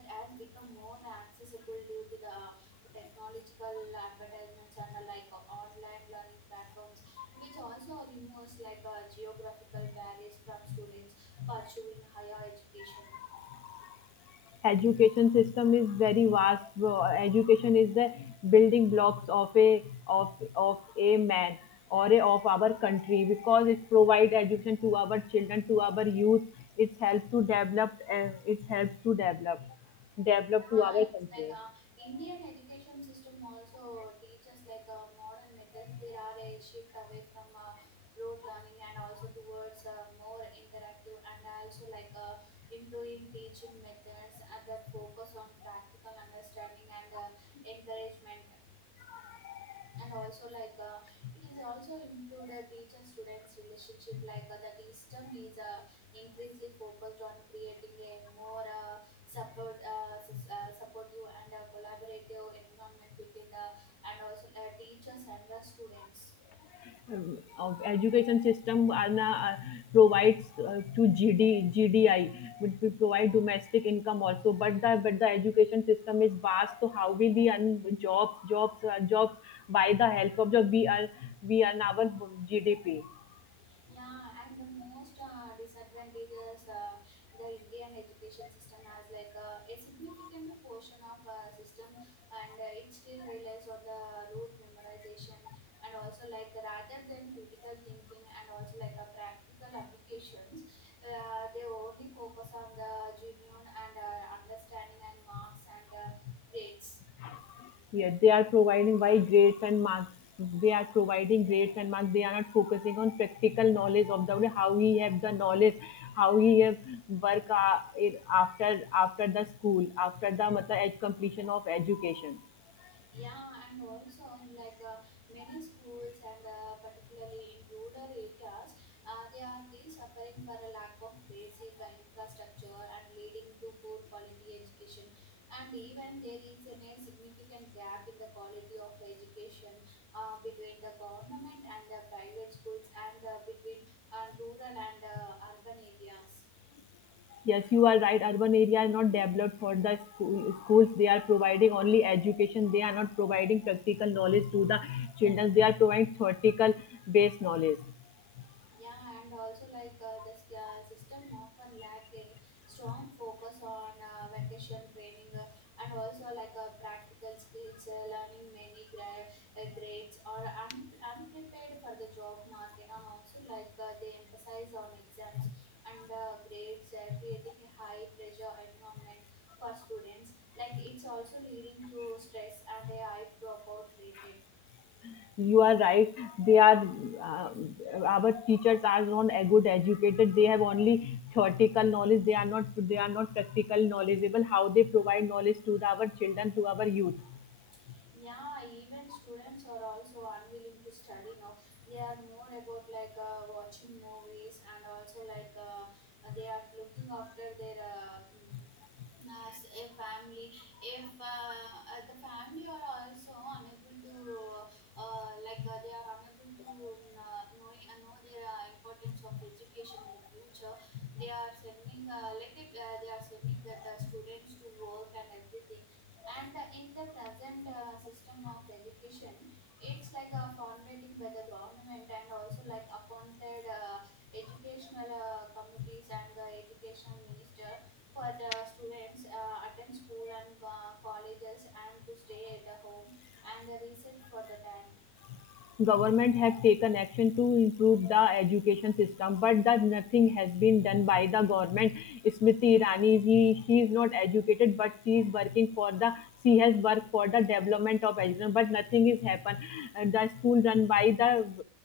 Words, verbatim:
has become more accessible due to the technological advertisements and uh, like uh, online learning platforms, which also removes like uh, geographical barriers from students pursuing higher education. Education system is very vast. Uh, education is the building blocks of a of of a man or a, of our country, because it provides education to our children, to our youth. It's help to develop uh, it helps to develop develop to Uh, our yes, like country. uh, Indian education system also teaches like uh, modern methods. There are a shift away from uh, rote learning and also towards uh, more interactive and also like uh, improving teaching methods and that focus on practical understanding and uh, encouragement. And also like uh, it is also improved the teacher students relationship, like uh, the system is uh, increasingly focused on creating a more uh, support uh, sus- uh, supportive and uh, collaborative environment between the and also uh, teachers and the students. Um, of education system uh, na- uh, provides uh, to G D, G D I, which we provide domestic income also. But the but the education system is vast. So how will we earn jobs, jobs, uh, jobs by the help of the we earn we earn our G D P. Yeah, and the most uh, disadvantages uh, the Indian education system has like uh, a significant portion of uh, system, and uh, it still relies on the rote memorization and also like rather than critical thinking and also like a practical applications. Uh, they only focus on the genuine and uh, understanding and marks and uh, grades. Yes, they are providing by grades and marks. They are providing grades and marks. They are not focusing on practical knowledge of the how he have the knowledge, how he have work uh, it after after the school, after the matlab, ed- completion of education. Yeah, and also in like uh, many schools and uh, particularly in rural areas, uh, they are they suffering for a lack of basic uh, infrastructure and leading to poor quality education. And even there is an, a significant gap in the quality of education uh, between the government and the private schools and uh, between uh, rural and uh, urban areas. Yes, you are right. Urban area are not developed for the school, schools. They are providing only education. They are not providing practical knowledge to the children. They are providing theoretical based knowledge. Yeah, and also like uh, the sk- uh, system often lack a strong focus on uh, vacation training uh, and also like uh, practical skills, uh, learning many gra- uh, grades or un- unprepared for the job market, and also like uh, they emphasize on exams and uh, grades, uh, creating a high pressure environment for students. Like it's also leading to stress and a high dropout rate. You are right. They are uh, our teachers are not a good educated. They have only theoretical knowledge. They are not they are not practical knowledgeable. How they provide knowledge to the, our children, to our youth. Yeah, even students are also unwilling to study now. They are more about like uh, watching movies and also like uh, they are looking after their uh, mm, as a family. If uh, uh, the family are also unable to uh, like uh, they are unable to uh, know, uh, know the uh, importance of education in the future, they are sending uh, let it uh, they are sending that uh, students to work and everything. And uh, in the present uh, system of education, it's like a formulating by the government and also like appointed uh, educational uh, committees and the education minister for the students uh, attend school and uh, colleges and to stay at the home and the reset for the time. Government have taken action to improve the education system, but that nothing has been done by the government. Smriti Irani, she, she is not educated, but she is working for the she has worked for the development of education, but nothing is happened. Uh, the school run by the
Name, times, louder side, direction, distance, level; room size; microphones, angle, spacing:
voice 1, 0.0-13.2 30.7-31.1 31.3-37.9 38.2-48.5 50.0-66.3 83.9-106.2 106.5-107.0 123.1-143.8 144.1-146.3 158.7-162.4 162.7-179.2 179.6-184.4 198.1-208.6 209.2-225.8 226.2-229.5 229.8-237.9 238.1-244.9, right 1 dB, 30° right, 4.7 m, -46 dB
voice 2, 13.1-14.0 14.6-26.4 26.8-29.7 30.2-31.5 35.9-36.0 49.1-49.8 54.1-54.2 66.8-83.1 107.2-110.1 110.4-122.4 123.1-123.3 147.3-157.9 164.4-164.5 175.4-175.5 185.0-197.4 219.1-219.4 223.4-223.6 230.3-230.4 245.8-261.6, left 8 dB, 85° left, 1.3 m, -27 dB
11.0 x 7.2 x 9.8 m
omnidirectional pair, 1.6 m